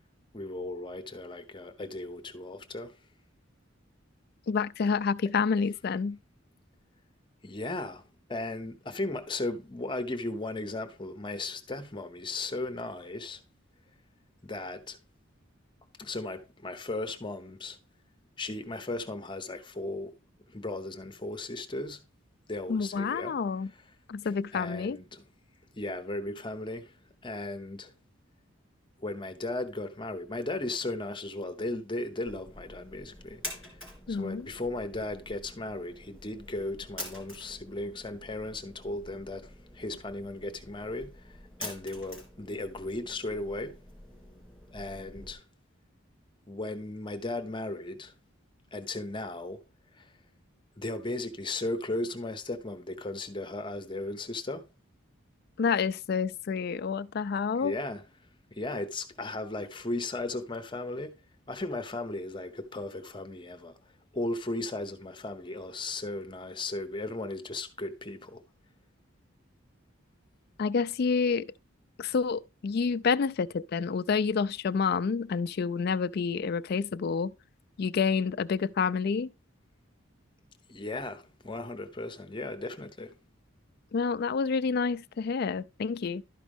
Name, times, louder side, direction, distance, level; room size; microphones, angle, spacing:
voice 1, 0.3-2.9 7.4-8.0 8.3-13.4 14.4-15.0 16.0-17.8 18.4-20.1 20.5-22.0 22.5-23.4 24.5-25.2 25.7-27.0 27.2-27.9 29.0-33.7 34.1-43.8 44.7-45.4 46.5-48.1 48.7-49.6 49.9-50.1 50.8-54.7 57.6-58.0 58.5-61.2 61.5-63.8 64.1-68.4 80.7-83.1, left 2 dB, 25° left, 0.8 m, -36 dB
voice 2, 4.5-6.2 22.7-23.7 24.1-25.0 34.1-34.5 55.6-57.7 70.6-71.5 72.0-77.3 77.8-79.3 83.9-86.2, left 5 dB, 50° left, 0.4 m, -28 dB
sound 1, 32.2-45.3, left 1 dB, 5° right, 3.1 m, -47 dB
12.0 x 5.0 x 3.5 m
head